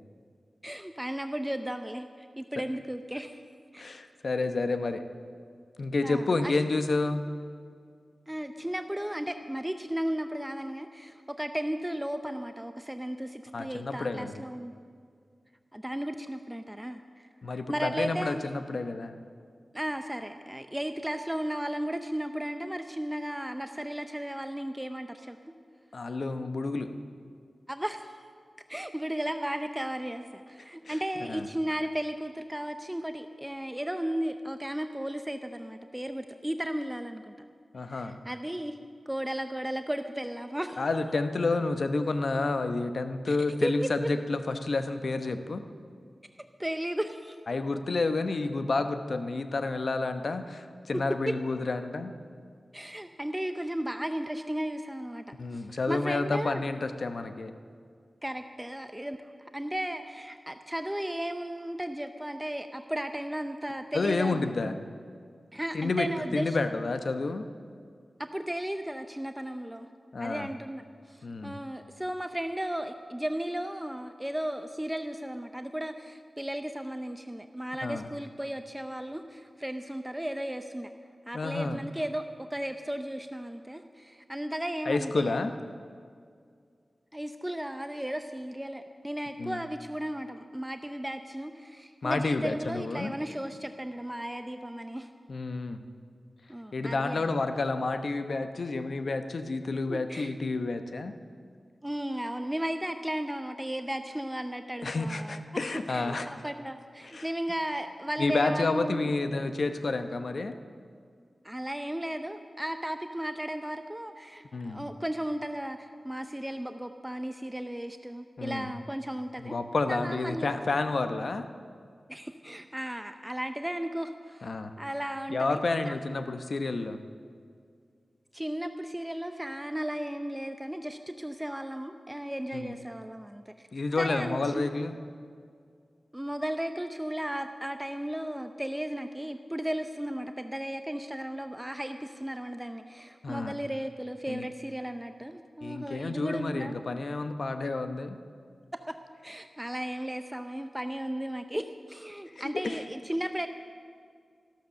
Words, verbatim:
పడినప్పుడు చూద్దాంలే. ఇప్పుడెందుకు ఊకే. సరే, సరే మరి. ఇంకేం ఆ! చెప్పు అస్ ఇంకేం జూసావు? ఆ! చిన్నప్పుడు అంటే మరీ చిన్నగున్నప్పుడు కాదనిగా ఒక టెన్త్ లోపనమాట. ఒక సెవెంత్, ఆ! సిక్స్త్, ఎయిత్ ఆ చిన్నప్పుడే గదా! క్లాస్‌లో దాన్ని కూడా చిన్నప్పుడంటారా? మరిప్పుడు మరట్లయితే పెద్దయినప్పుడు అది చిన్నప్పుడే గదా! ఆ! సరే. ఎయిత్ క్లాస్‌లో ఉన్న వాళ్ళని గూడా చిన్నప్పుడంటే, మరి చిన్నగా నర్సరీలో చదివే వాళ్ళని ఇంకేమంటారు చెప్పు? ఆళ్ళు బుడుగులు. అబ్బా! బుడుగులా బానే కవర్ చేశావు. అంటే ఈ ఆ! 'చిన్నారి పెళ్లి కూతురు' కావచ్చు, ఇంకోటి ఆహ్, ఏదో ఉంది. ఒకామె పోలీసయితదనమాట. పేరు గుర్తు 'ఈ తరం ఇల్లాల'నుకుంటా. ఆహా! అది కోడల కోడల కొడుకు పెళ్ళామా? కాదు టెన్త్‌లో నువ్వు చదువుకున్న ఇది టెన్త్ తెలుగు సబ్జెక్ట్‌లో ఫస్ట్ లెసన్ పేరు జెప్పు. తెలీదు. అయి గుర్తులేవు గానీ, ఇయి గు బాగా గుర్తున్నాయి. 'ఈ తరం ఇల్లాలంట', 'చిన్నారి పెళ్లి కూతురంట'. అంటే ఇవి కొంచెం బాగా ఇంట్రెస్టింగ్‌గా చూసామనమాట. హ్మ్. మా చదువు మీద ఫ్రెండ్ తప్ప అన్నీ ఇంట్రెస్టే మనకి. కరెక్ట్. ఇద్ అంటే ఆహ్, చదువు ఏముంటది జెప్పు? అంటే అప్పుడు ఆ టైంలో అంత చదువు తెలియదు. ఏముండిద్దా? అహా! తిండి అంటే నా పెట్ తిండి ఉద్దేశ్యం పెట్టదా చదువు? అప్పుడు తెలీదు కదా చిన్నతనంలో. ఆ! అదే అంటున్నా. హ్మ్. హ్మ్. సో, మా ఫ్రెండు జెమినీలో ఏదో సీరియల్ చూస్తదనమాట. అది కూడా పిల్లలకి సంబంధించిందే. మాలాగే ఆ! స్కూలుకి పోయి వచ్చేవాళ్ళు, ఫ్రెండ్స్ ఉంటారు. ఏదో చేస్తుండే. ఆ పిల్ల ఆహా! చెప్పినందుకు ఏదో ఒక ఎపిసోడ్ చూసినాం అంతే. అంతగా ఏం హై స్కూలా? అనిపియలే. హై స్కూల్ కాదు ఏదో సీరియలే. నేను ఎక్కువ హ్మ్. అవి చూడనమాట. మా టీవీ బ్యాచ్, మా ఇంగా జీ టీవీ బ్యాచా తెలుగులో నువ్వు? ఇట్లా ఏమైనా షోస్ చెప్తాను చూడు 'మాయాదీపం' అని. హ్మ్. హ్మ్. హ్మ్. ఏంటి అవి దాంట్లో గూడా అవి. వర్గాలా? మా TV batch, Gemini batch, G Telugu batch, ETV బ్యాచా? హ్మ్. అవును. మేమైతే అట్లే అంటామనమాట. ఏ బ్యాచ్ నువ్వు అన్నట్టు అడుగుతామనమాట. ఆ! అప్పట్లో. మేమింగా వాళ్ళు మీ వేరే బ్యాచ్ వాళ్ళు గాపోతే మీది చేర్చుకోరా ఇంకా మరి? అలా ఏం లేదు. ఆ టాపిక్ మాట్లాడేంత వరకు హ్మ్. ఆహ్, కొంచెం ఉంటది గదా! మా సీరియల్ బ గొప్ప, నీ సీరియల్ వేస్టు ఇలా హ్మ్. కొంచెం ఉంటది. గొప్పలు దాని దాంట్లో తర్వాత ఇది మళ్ళీ ఫ్యా ఫ్యాన్ వార్‌లా? ఆ! అలాంటిదే అనుకో. ఆ! అలా ఉంటది. ఎవరి ఫ్యానండి క నువ్వు చిన్నప్పుడు సీరియల్‌లో? చిన్నప్పుడు సీరియల్‌లో ఫ్యాన్ అలా ఏం లేదు కానీ జస్ట్ చూసేవాళ్ళము. ఆహ్, ఎంజాయ్ హ్మ్. చేసేవాళ్ళం అంతే. ఇది కానీ జూడలేదా అది 'మొగలి చి రేకులు'? 'మొగలి రేకులు' చూడలే. ఆ ఆ టైంలో తెలియదు నాకి. ఇప్పుడు తెలుస్తుందనమాట. పెద్దగయ్యాక ఇన్‌స్టాగ్రామ్‌లో బాగా హైప్ ఇస్తున్నారనమాట దాన్ని. ఆ! 'మొగలి రేకులు' ఇ ఫేవరెట్ సీరియల్ అన్నట్టు. ఓహో! ఇంకేం ఇది చూడు గూడా మరి ఉందా? ఇంక పనేముంది పాటేముంది. అలా ఏం లేదు సమయం, పని ఉంది మాకి. అంటే ఈ చిన్నప్పుడు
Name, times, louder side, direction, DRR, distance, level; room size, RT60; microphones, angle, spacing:
voice 1, 0.6-3.4 3.7-3.9 6.0-6.6 8.3-14.8 15.7-17.0 17.5-18.4 19.7-25.4 27.7-28.2 28.7-37.3 37.8-38.8 39.1-40.8 43.3-43.9 46.6-47.4 50.9-51.3 52.7-55.2 55.5-56.7 58.2-64.8 65.5-66.6 68.2-69.9 70.2-80.9 81.3-85.4 87.1-95.1 96.5-97.3 99.9-100.3 101.8-105.4 105.9-109.1 111.4-119.6 119.9-120.5 122.1-124.5 124.8-126.0 128.3-133.7 134.0-134.6 136.1-146.8 148.7-149.0 149.2-153.5, right 1 dB, 10° right, 7 dB, 0.6 m, -35 dB
voice 2, 3.8-5.0 5.8-7.2 13.5-14.4 17.4-19.1 25.9-27.0 30.8-31.0 31.3-31.5 37.7-38.2 40.8-45.6 47.5-52.1 55.4-57.5 63.9-64.8 65.7-67.5 70.1-70.5 71.2-71.6 77.8-78.1 81.3-81.8 84.8-85.6 89.4-89.6 92.0-93.1 95.3-95.9 96.7-101.2 104.8-106.3 107.0-107.3 108.2-110.6 114.5-114.8 118.4-118.7 119.4-121.5 124.4-124.7 125.3-127.0 132.5-132.7 133.7-134.9 143.2-143.5 144.3-144.5 145.6-148.2 152.4-152.8, left 3 dB, 65° left, 8 dB, 0.9 m, -30 dB
13.5 x 12.5 x 6.5 m, 2.1 s
wide cardioid pair, 65°, 0 cm